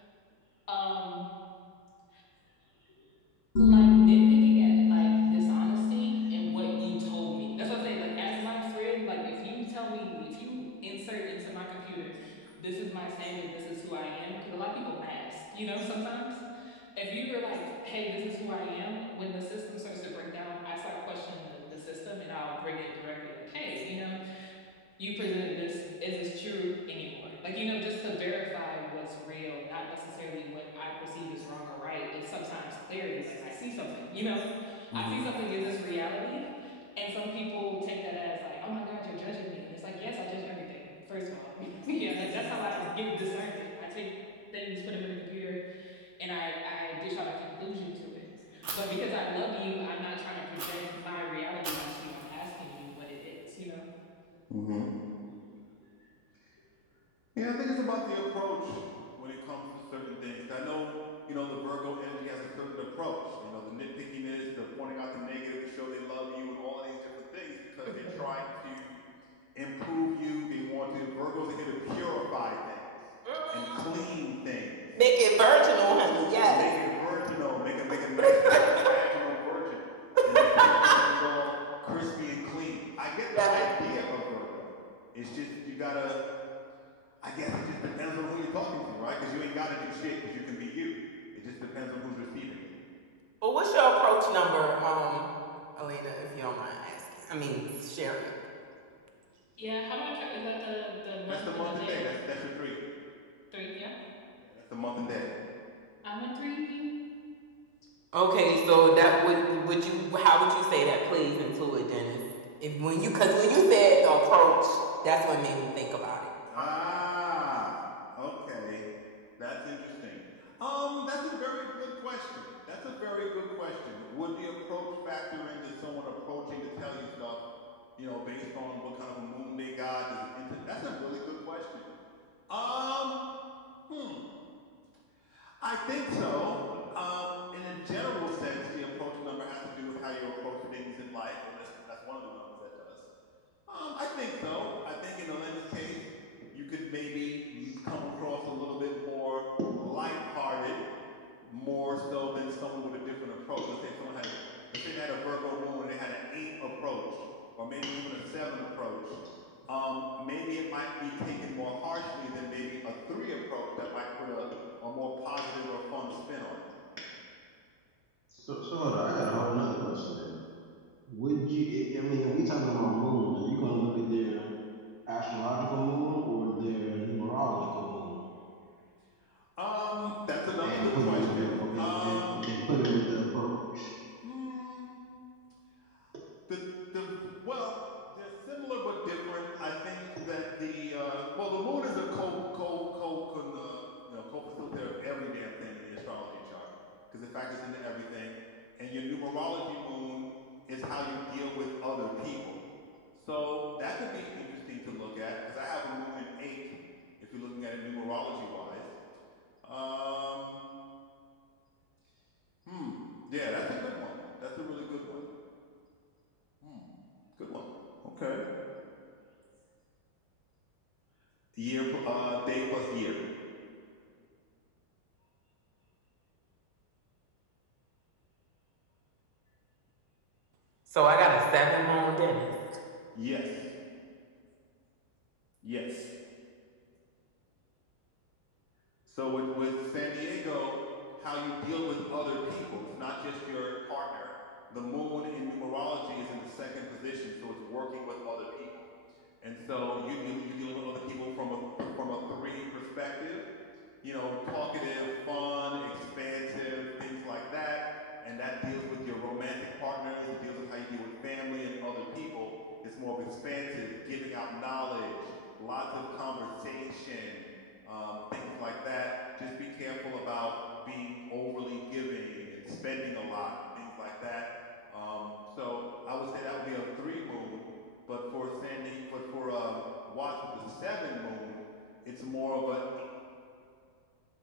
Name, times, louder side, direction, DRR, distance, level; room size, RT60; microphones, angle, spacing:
voice 1, 0.7-1.3 2.1-2.2 3.6-24.6 25.0-44.1 44.5-53.8 99.6-102.0 103.5-103.9 106.0-106.9, left 1 dB, 50° left, -3 dB, 1.3 m, -37 dB
sound 1, 3.6-9.0, left 7 dB, 30° left, 1.4 m, -24 dB
voice 2, 34.9-35.3 41.7-41.8 48.3-48.6 54.5-54.9 55.2-55.3 57.4-58.9 59.2-60.9 61.3-69.0 69.5-72.8 73.5-75.0 76.5-79.8 80.3-81.5 81.8-84.7 85.1-86.2 87.2-90.9 91.3-92.7 101.3-102.8 104.4-105.3 116.5-117.8 118.1-118.8 119.4-127.4 128.0-131.8 132.5-133.2 133.9-134.2 135.3-136.6 136.9-143.0 143.7-146.0 146.5-149.4 149.8-150.8 151.4-154.3 154.8-157.3 157.6-159.2 159.7-164.4 164.8-166.6 179.6-182.4 184.2-184.9 186.5-186.6 186.9-187.8 188.2-193.8 194.1-196.7 197.1-198.3 198.8-200.2 200.7-202.5 203.2-206.6 207.3-208.8 209.6-210.6 212.7-213.0 213.3-215.2 216.6-216.8 217.4-217.6 218.0-218.4 221.6-223.2 233.1-233.7 235.6-236.1 239.1-240.7 241.2-244.3 244.7-248.8 249.4-253.4 254.0-257.8 258.2-262.5 262.8-265.3 265.6-267.4 267.8-269.1 269.4-270.5 270.9-274.4 274.9-275.8 276.1-277.6 278.1-281.6 282.1-283.0, left 2 dB, 80° left, -2 dB, 0.6 m, -37 dB
Fire, 48.6-48.8 50.5-50.7 51.6-53.6, right 3 dB, 45° right, 1.0 m, -42 dB
voice 3, 67.9-68.2 73.3-73.8 75.0-76.7 78.2-78.9 80.1-81.0 83.3-83.6 93.4-95.3 95.8-97.0 97.3-98.3 108.1-112.2 112.6-116.2 116.5-116.6 230.9-232.5, right 4 dB, 90° right, 2 dB, 1.6 m, -24 dB
voice 4, 168.3-170.4 171.1-174.5 175.1-178.2 180.6-183.9 186.1-186.2 190.2-190.3, right 2 dB, 70° right, -4 dB, 0.6 m, -31 dB
10.0 x 5.5 x 3.3 m, 2.3 s
omnidirectional pair, 2.3 m